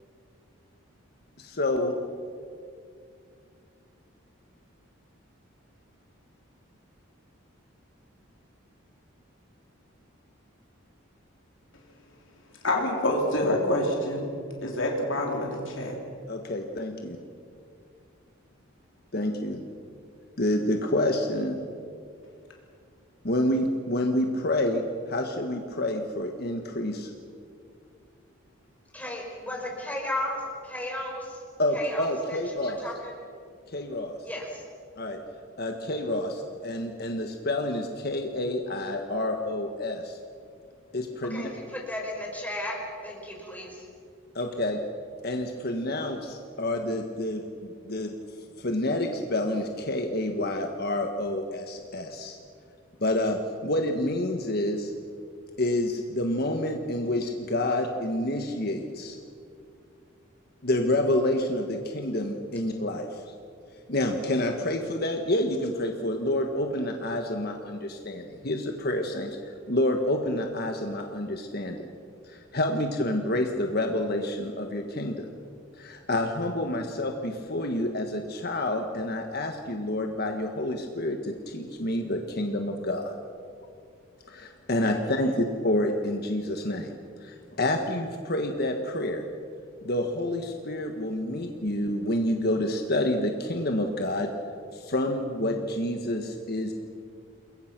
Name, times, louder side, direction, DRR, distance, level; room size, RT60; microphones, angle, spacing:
voice 1, 1.6-1.9 16.3-17.2 19.1-19.6 20.4-21.6 23.2-24.8 25.1-27.1 31.6-32.8 33.7-34.1 35.0-35.2 35.6-40.2 40.9-41.5 44.3-44.8 45.2-48.1 48.6-52.4 53.0-54.9 55.6-59.2 60.6-63.2 63.9-71.9 72.2-75.3 75.8-83.1 84.3-86.9 87.2-89.2 89.8-94.3 94.7-96.7, left 1 dB, 50° left, 4 dB, 1.5 m, -28 dB
voice 2, 12.6-14.3 14.6-16.0, left 1 dB, 65° left, 0 dB, 3.6 m, -26 dB
voice 3, 28.9-31.4 31.7-33.1 34.2-34.6 41.3-42.8 43.0-43.8, left 1 dB, 5° left, -1 dB, 5.0 m, -35 dB
29.0 x 21.5 x 6.1 m, 2.3 s
head